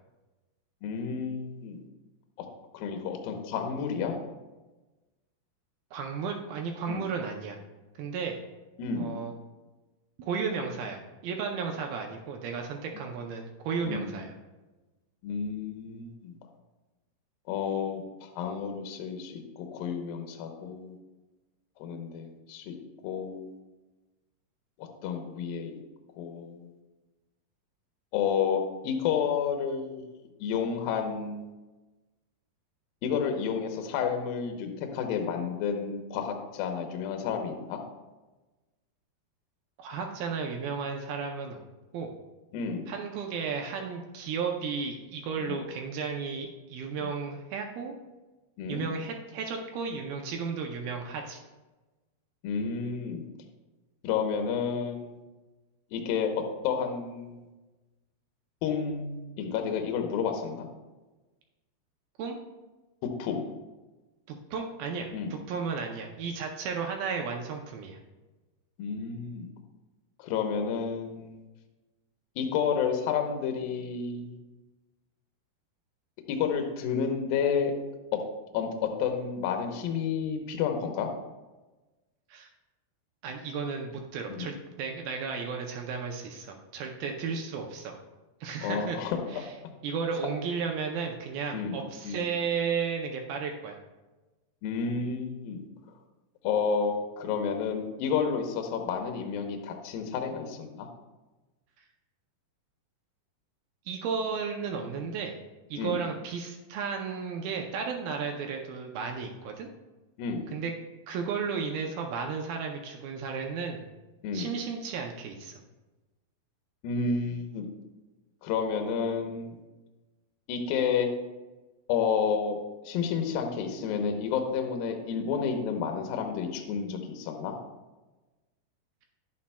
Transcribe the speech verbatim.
음. 어 그럼 이거 어떤 광물이야? 광물? 아니, 음. 광물은 아니야. 근데, 음. 어, 고유 명사야. 일반 명사가 아니고 내가 선택한 거는 고유 명사야. 음. 어, 방어로 쓰일 수 있고 고유명사고 보는 데 쓸 수 있고 어떤 위에 있고 어, 이거를 이용한 이거를 이용해서 삶을 윤택하게 만든 과학자나 유명한 사람이 있나? 과학자나 유명한 사람은 없고, 음. 한국의 한 기업이 이걸로 음. 굉장히 음. 유명하고, 음. 유명해졌고, 유명, 지금도 유명하지. 음. 그러면은 이게 어떠한 꿈인가? 내가 이걸 물어봤었나? 꿈? 부품. 부품? 아니야. 음. 부품은 아니야. 이 자체로 하나의 완성품이야. 음. 그러면은 이거를 사람들이 이거를 드는데 어, 어, 어떤 많은 힘이 필요한 건가? 아니, 이거는 못 들어. 절, 음. 내, 내가 이거는 장담할 수 있어. 절대 들 수 없어. 어. 이거를 옮기려면은 그냥 음. 음. 없애는 게 빠를 거야. 음. 어, 그러면은 이걸로 있어서 많은 인명이 다친 사례가 있었나? 이거는 없는데, 이거랑 음. 비슷한 게 다른 나라들에도 많이 있거든? 음. 근데 그걸로 인해서 많은 사람이 죽은 사례는 음. 심심치 않게 있어. 음. 그러면은 이게 어, 심심치 않게 있으면은 이것 때문에 일본에 있는 많은 사람들이 죽은 적이 있었나?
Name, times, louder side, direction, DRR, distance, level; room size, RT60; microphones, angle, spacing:
voice 1, 0.8-1.8 2.4-2.5 2.7-4.2 6.9-7.0 8.8-9.2 13.8-14.1 15.2-16.3 17.5-21.0 21.8-22.7 23.0-23.5 24.8-25.8 26.2-26.7 28.1-30.1 30.4-31.5 33.0-37.8 42.5-42.9 45.4-45.6 48.6-48.9 52.4-53.3 54.0-55.2 55.9-57.4 58.6-60.7 63.0-63.5 65.1-65.3 68.8-69.5 70.2-71.4 72.4-74.3 76.3-77.7 78.5-81.1 84.3-84.5 88.6-89.2 91.5-91.8 92.0-92.2 94.6-95.7 96.4-100.9 105.8-106.0 110.2-110.5 114.2-114.5 116.8-117.6 118.4-119.5 120.5-121.1 121.9-122.6 122.8-127.5, left 6 dB, 75° left, 4 dB, 2.4 m, -30 dB
voice 2, 5.9-7.6 8.0-8.4 9.0-9.3 10.2-14.3 39.8-41.6 41.9-42.1 42.9-47.9 48.7-51.4 62.2-62.4 64.3-68.0 82.3-82.5 83.2-88.0 88.4-89.0 89.3-89.5 89.8-93.8 103.9-105.4 105.7-109.7 110.5-110.7 111.1-113.8 114.3-115.5, right 5 dB, 80° right, 2 dB, 2.3 m, -34 dB
11.5 x 8.4 x 2.2 m, 1.2 s
omnidirectional pair, 4.7 m